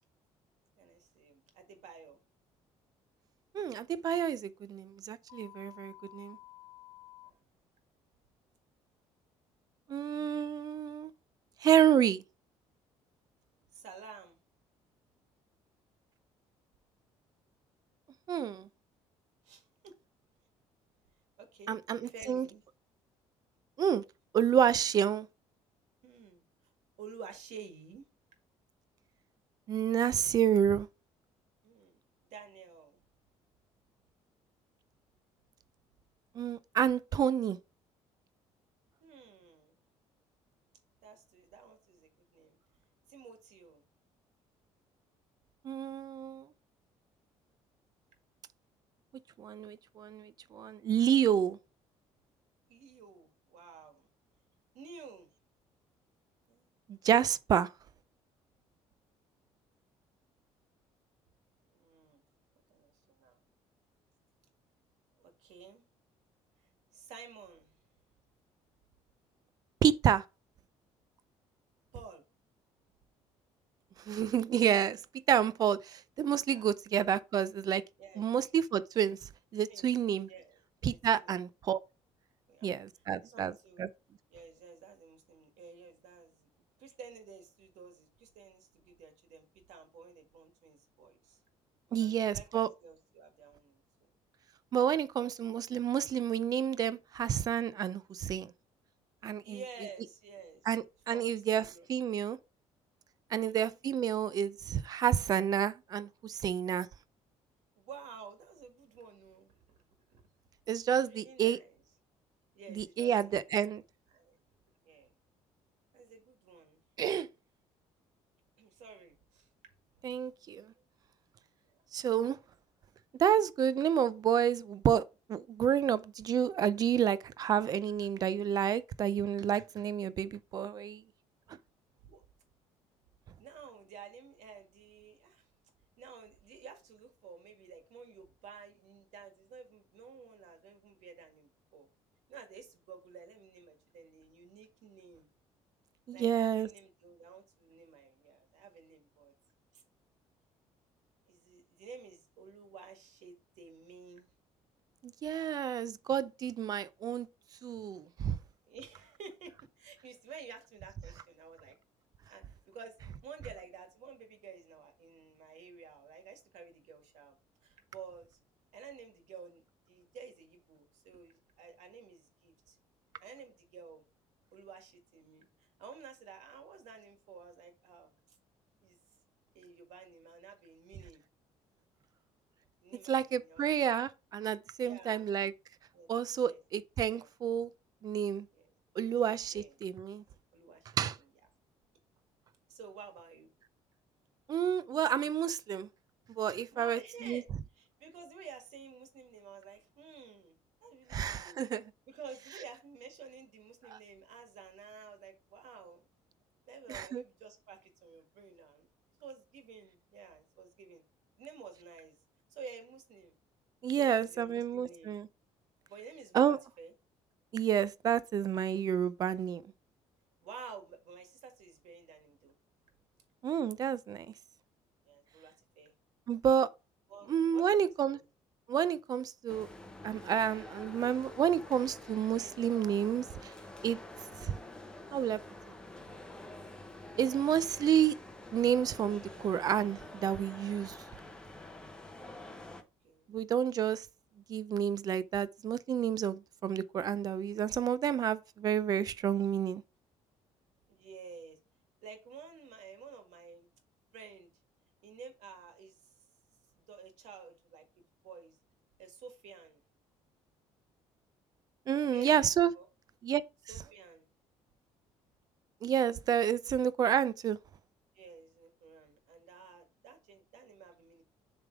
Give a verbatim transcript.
Let me see. Adebayo. Hmm, Adebayo is a good name. It's actually a very, very good name. Mm, Henry. Salam. Hmm. I'm, Okay. I'm thinking. Femi. Hmm. Oluwaseun. Hmm. Oluwaseyi. Nasiru. Hmm. Daniel. Mm, Anthony. Hmm. That's too, that one too is a good name. Timothy. Oh. Mm, which one? Which one? Which one? Leo. Leo. Wow. New. Jasper. Hmm. What can I say now? Okay. Simon. Peter. Paul. Yes, Peter and Paul. They mostly go together because it's like Yes. mostly for twins. It's a twin Twins. name. Yeah. It's a Peter twin name. and Paul. Yeah. Yes, This that's one that's too. that's Yes, yes, that's the Muslim. Uh, yes, that's Christian leaders too does it. Christians to give their children Peter and Paul when they born twins boys. But yes, but likewise, girls to have their own name too. but when it comes to Muslim, Muslim we name them Hassan and Hussein. And if it, it- Yes, yes. and and if First they're children. female, and if they're female is Hassana and Husseina. Wow, that's a good one. No, It's just the really A nice. Yes, the it's A just at the the end. yeah. That's a good one. Sorry. Thank you. So that's good. Name of boys, but growing up, did you uh, do you like have any name that you like that you would like to name your baby boy? Wha- Now they are naming uh, the ah, now the, you have to look for maybe like more Yoruba in that it's not even no one has not even bear that name before. Now they used to Google like let me name my children a unique name. Like I have a Yes. name though, I want to name my yeah, I have a name but is the the name is Oluwasetemi. Yes, God did my own too. You see, when you asked me that question, I was like, ah, because one day like that, one baby girl is now in my area. Like I used to carry the girl shower, but and I named the girl. The there is a Yibo, so I, her name is Gift. And I named the girl Oluwashitemi. And when I said that, ah, what's that name for? I was like, oh, it's a Yoruba name and have a meaning. The name It's has a like a meaning. I was like, prayer and at the same yeah, time like yes, also yes, a thankful name. yes, yes. Oluwasetemi. Oluwashitemi. Yeah. So what about you? Mm, well, I'm a Muslim, but if I Wow, were to because the way you're saying Muslim name, I was like, hmm, that's really good though. Because the way you're mentioning the Muslim name, Azana, I was like, wow, let me like maybe just crack it on your brain now. It was given, yeah, it was given. The name was nice. So you're a Muslim. So you want to yes, be a I'm a Muslim name. Muslim. But your name is Um, Bolatife. yes, that is my Yoruba name. Wow, but but my sister too is bearing that name though. Mm, that's nice. Yeah, Bolatife. But Well, mm, what when it comes Muslim? when it comes to um, um um, my, when it comes to Muslim names, it's how will I put it? It's mostly names from the Quran that we use. Okay. We don't just give names like that. It's mostly names of from the Quran that we use, and some of them have very very strong meaning. Yes, like one my one of my friend, he name uh is do- a child like with boys, a Sofian. Have you Mm, heard yeah. of it So before? yes, Sofian. yes, that it's in the Quran too. Yeah, it's in the Quran, and that that change that name have a meaning.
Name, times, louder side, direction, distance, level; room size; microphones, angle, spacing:
voice 1, 0.8-2.2 7.2-7.4 13.7-14.4 19.4-19.9 21.4-22.6 26.0-26.4 27.0-28.0 31.6-33.0 39.0-39.8 41.0-42.6 43.1-43.8 52.7-54.1 54.7-55.3 56.5-56.7 61.7-62.2 62.7-63.4 65.2-65.8 66.9-67.7 71.9-72.2 76.5-76.7 78.0-78.3 79.7-79.9 80.3-81.4 82.5-82.8 83.2-83.8 84.3-86.5 86.8-91.4 92.0-94.1 99.4-100.7 101.1-101.9 103.4-103.8 107.8-109.5 110.1-110.2 111.0-111.7 112.6-113.2 113.5-113.6 114.1-114.4 114.8-115.1 115.9-116.8 118.6-119.5 128.0-128.1 132.0-132.2 133.4-135.5 136.0-141.9 142.3-145.3 146.1-149.3 149.7-149.8 151.3-154.3 158.7-161.8 162.3-163.0 163.2-167.4 167.6-168.4 168.7-172.8 173.2-174.0 174.5-175.5 175.8-178.4 178.8-179.0 179.5-181.2 182.8-183.7 184.8-185.3 185.9-186.1 186.4-186.6 187.1-187.3 188.5-188.7 189.2-189.7 190.5-190.9 192.7-193.5 196.7-197.4 197.7-201.6 202.1-206.1 206.7-208.9 209.2-211.0 211.4-212.2 212.5-213.4 214.0-215.1 215.9-216.9 220.4-222.5 225.1-225.9 227.1-228.3 242.1-243.3 250.9-251.6 252.0-253.7 254.1-254.5 255.0-256.0 256.8-257.9 258.2-258.6 259.0-259.8 262.0-262.9 263.7-264.3 268.1-271.2, right 6 dB, 80° right, 1.8 m, -52 dB
voice 2, 3.5-6.4 9.9-11.1 11.6-12.2 18.3-18.7 21.7-22.5 23.8-24.0 24.3-25.3 29.7-30.9 36.4-37.6 45.6-46.5 49.4-51.6 56.9-57.7 69.8-70.2 74.1-75.0 75.3-77.8 78.2-80.3 80.8-81.8 82.6-83.5 83.8-83.9 91.9-92.7 94.7-98.5 99.2-99.6 100.7-102.4 103.3-106.9 110.7-111.6 112.7-113.8 117.0-117.3 120.0-120.7 121.9-122.4 123.2-125.0 125.3-131.0 146.1-146.7 155.0-157.3 157.6-158.4 183.0-185.5 186.1-187.7 188.0-188.5 189.0-190.2 191.0-191.2 194.5-195.9 196.4-197.0 197.3-197.4 201.1-201.8 203.9-204.0 206.9-207.2 213.8-215.3 216.3-216.6 217.5-219.6 223.4-224.3 226.3-226.7 227.3-228.2 228.7-229.7 230.0-233.5 233.8-234.0 234.4-234.6 235.1-235.4 237.2-238.1 238.5-241.0 243.3-244.1 244.5-249.8 261.9-262.7 263.2-263.4 265.8-267.6, right 9 dB, 35° right, 0.3 m, -30 dB
sound 1, 5.3-7.3, left 17 dB, 70° left, 0.9 m, -53 dB
sound 2, 229.5-242.8, left 1 dB, 5° left, 0.7 m, -48 dB
7.1 x 3.4 x 4.7 m
cardioid pair, 175°, 12 cm